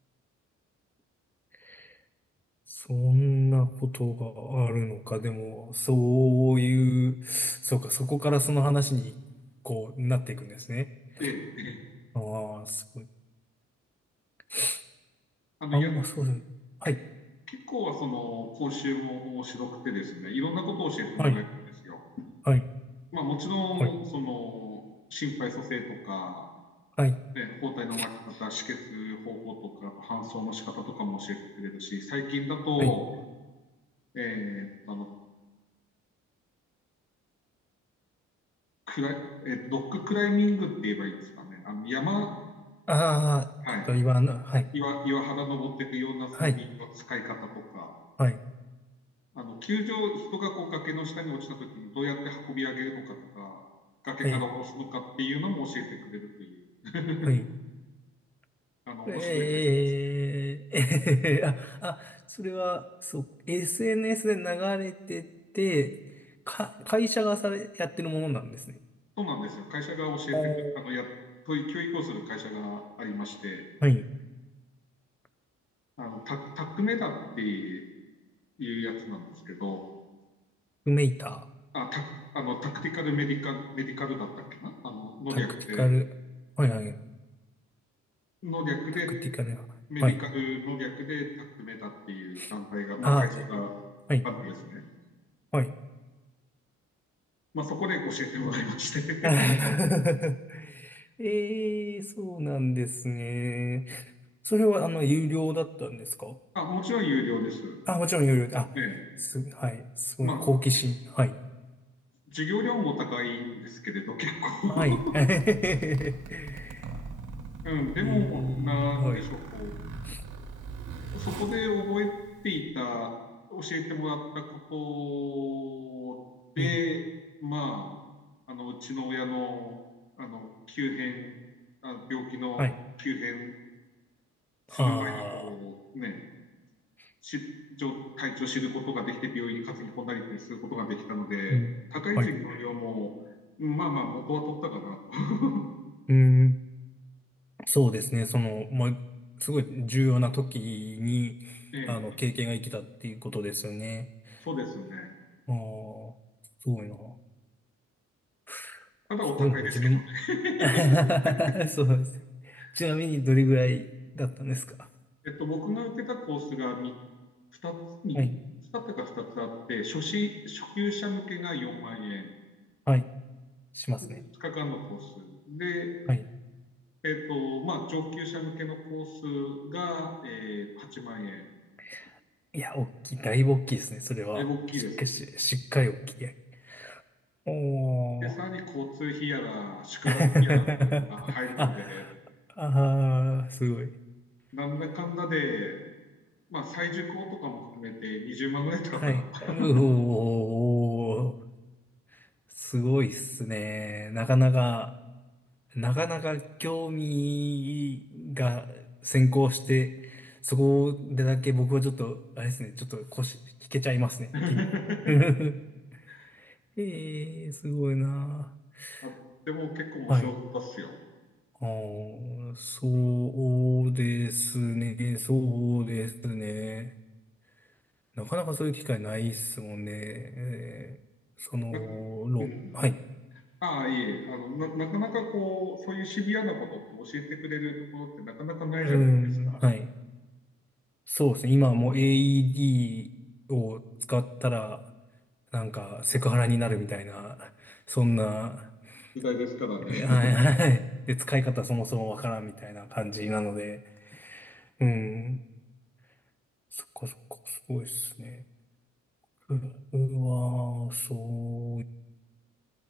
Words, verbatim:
そんなことがあるのか。でも、そういう、そうか、そこからその話に、こう、なっていくんですね。ああ、すごい。あの、あんいや、まそうです。はい。結構はその講習も面白くてですね、いろんなことを教えてもはい。らえるんですよ。はい。まあもちろはい。ん、その、心肺蘇生とか、はい。ね、包帯の巻き方、止血方法とか、搬送の仕方とかも教えてくれるし、最近だはい。と、えーあの、クライ、えーロッククライミングって言えばいいですかね。あの山、ああ、えっと、はい、今の、はい。岩、岩肌登っていくようなはい。装備の使い方とか、はい。あの、救助、人がこう崖の下に落ちた時にどうやって運び上げるのかとか、崖からはい。下ろすのかっていうのも教えてくれるという、はい。あの、面白い会社です。えー、えーあ、あ、それは、そう、エスエヌエス で流れてて、か、会社がされ、やってるものなんですね。そうなんですよ。会社が教えてく、あの、や、教育をする会社がありまして、はい。あの、タ、タックメダっていうやつなんですけど、メイター、あ、タ、あの、タクティカルメディカル、メディカルだったっけなあの、のタクティカ略で、ル、はいはい。の略タクティカで、ル、メディカはい。ルの略でタックメダっていう団体が、まあ、会あ、社がはい。あるんですね。はい。まあ、そこで教えてもらいまして。ええ、そうなんですね。それは、あの、有料だったんですか？あ、もちろん有料です。あ、もちろん有料で、あ、ええ。す、はい。すごい、まあ、好奇心。はい。授業料も高いんですけれど、結はい。構うん、でも、ええ、はい。なんでしょう、こう、そこで覚えていた、教えてもらったことはい。で、まあ、あの、うちの親の、あの、急変、あ、病気はい。の急変する前に、あこう、ね、し、状体調を知ることができて、病院に担ぎ込んだりすることができたのあ、うで、ん。高いはい。授業料も、まあまあ、元は取ったかなと。うん。そうですね。その、まあ、すごい重要な時に、あの、経ええ、験が生きたっていうことですよね。そうですね。ああ、すごいな。ただおそういうの高いですけどね。自分、そうです。ちなみにどれぐらいだったんですか？えっと、僕が受けたコースがみふたつ、はい。みっつだったかふたつあって、初心、初級者向けがよんまん円、はい。しますね。ふつかかんのコース。で、はい。えっと、まあ、上級者向けのコースが、えー、はちまん円。いや、大きい、だいぶ大きいですね。それだいぶ大は。きいです。しっかりし、しっかり大きい。おで、さらにー。交通費やら、宿泊費やらっていうのが入るので、あ、あー、すごい。なんだかんだで、まあ、再受講とかも含めてにじゅうまんぐらいとかかな。はい。うおー、すごいっすね。なかなか、なかなか興味が先行して、そこでだけ僕はちょっと、あれですね、ちょっと腰引けちゃいますね。きええ、すごいな。あ、でも結構面はい。白かったっすよ。あー、そうですね、そうですね。なかなかそういう機会ないっすもんね。えーその、なうろ、はん。い。ああ、いえ、あの、な、なかなかこう、そういうシビアなことって教えてくれるところってなかなかないうじゃないですん、か。はい。そうですね。今はもう エーイーディー を使ったら、なんかセクハラになるみたいな、そんな、時代ですからね。はいはい。で、使い方そもそもわからんみたいな感じなので、うん。そっかそっか、すごいですね。う、うわー、そう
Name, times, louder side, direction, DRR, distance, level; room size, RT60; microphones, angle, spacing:
voice 1, 1.6-2.0 2.7-9.1 9.6-10.9 12.1-13.1 14.5-14.8 15.7-16.4 16.8-17.0 21.2-21.4 22.4-22.7 23.8-23.9 27.0-27.2 28.0-28.1 32.8-33.0 42.9-43.5 43.9-44.7 46.3-46.6 48.2-48.4 54.2-54.4 57.3-57.4 59.1-65.3 65.5-65.9 66.5-68.8 70.3-70.8 73.8-74.1 80.9-81.5 85.3-85.5 85.7-86.1 86.6-87.0 89.4-89.7 90.0-90.2 92.4-92.5 93.0-93.3 94.1-94.3 95.5-95.7 99.2-104.0 104.4-106.4 107.9-108.7 109.3-111.4 114.7-116.9 118.0-119.3 120.0-120.2 126.6-126.8 132.6-132.8 134.7-135.5 137.0-137.1 141.5-141.7 142.2-142.3 146.1-146.6 147.7-149.0 149.4-154.5 155.5-156.1 156.6-157.1 158.5-158.8 159.4-160.0 160.6-162.1 162.4-163.9 164.1-164.9 168.1-168.4 172.9-173.1 173.7-174.2 176.1-176.2 181.8-182.1 182.5-184.4 184.7-186.3 186.7-187.0 187.5-188.3 190.0-192.1 192.6-193.9 199.0-201.4 202.6-204.9 205.7-213.4 213.7-214.6 215.1-215.5 215.9-216.0 216.4-219.1 220.1-220.3 221.6-226.9 228.2-231.0 231.4-232.5 232.7-233.0 238.7-239.9 241.1-243.1 243.5-243.8 244.1-244.8 245.5-249.1 249.9-255.4 256.7-257.1 257.5-258.4 259.5-261.8, left 1 dB, 5° left, 13 dB, 0.7 m, -27 dB
voice 2, 11.2-11.8 15.6-15.9 17.5-21.4 21.8-22.3 23.1-24.8 25.1-26.5 27.3-33.0 34.1-35.1 38.9-42.3 43.6-43.9 44.7-46.7 47.0-47.9 49.3-53.7 54.0-57.3 58.9-59.6 69.2-70.4 70.8-71.1 71.5-73.6 76.0-77.8 78.6-79.8 81.7-82.1 82.3-85.9 88.4-89.1 89.9-93.8 94.2-94.8 97.5-99.5 106.5-107.8 108.7-109.0 110.2-110.4 112.3-115.0 117.6-119.7 121.1-122.1 122.4-123.1 123.5-126.2 126.6-127.1 127.4-128.0 128.5-129.7 130.2-131.4 131.8-132.7 133.0-133.5 134.7-136.2 137.2-137.4 137.7-141.6 141.9-143.1 143.6-145.7 151.7-152.0 154.4-155.1 159.1-160.8 162.5-162.7 165.2-166.9 167.6-167.8 168.0-168.2 168.7-172.3 174.0-174.1 174.4-175.9 177.0-181.5 184.3-185.0 188.2-190.6 191.1-192.0 194.5-195.8 196.5-199.7 214.3-215.2 216.1-216.3 219.0-219.2 219.5-221.0 231.7-231.8 232.4-232.8 233.6-239.0 239.6-239.7 249.1-250.2, left 3 dB, 40° left, 3 dB, 2.5 m, -33 dB
Zipper (clothing), 114.6-122.6, right 4 dB, 80° right, 2.5 m, -41 dB
21.0 x 13.5 x 4.3 m, 1.2 s
cardioid pair, 90°, 30 cm